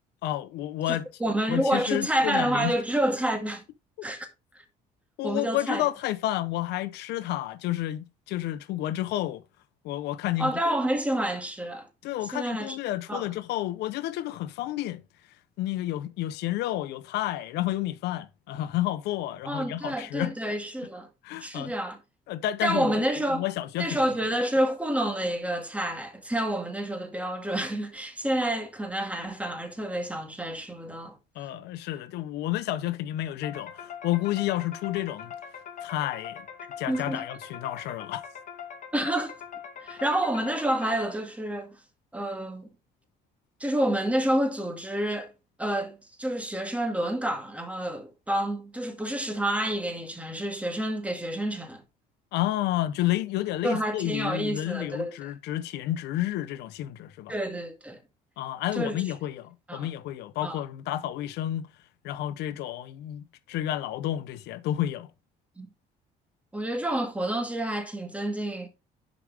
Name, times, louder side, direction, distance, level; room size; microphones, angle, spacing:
voice 1, 0.2-1.0 1.5-2.7 5.2-9.4 9.8-10.5 12.0-15.0 15.6-20.3 21.2-21.7 22.3-22.9 23.3-24.0 31.4-35.3 35.8-36.4 36.8-38.2 52.3-57.3 58.4-61.6 62.0-65.1, left 14 dB, 80° left, 0.7 m, -30 dB
voice 2, 0.9-3.6 4.0-4.3 5.2-5.9 10.4-11.9 12.3-12.8 13.1-13.3 19.5-21.1 21.4-22.0 22.6-23.4 23.8-31.2 36.9-37.3 38.9-39.4 39.8-41.8 42.1-42.7 43.6-45.3 45.6-51.8 53.6-55.3 57.3-58.0 58.7-59.0 59.7-59.9 60.4-60.6 65.6-65.7 66.5-68.7, right 1 dB, 10° right, 2.0 m, -29 dB
sound 1, 33.4-41.3, left 8 dB, 50° left, 1.7 m, -42 dB
11.0 x 4.9 x 3.4 m
cardioid pair, 110°, 17 cm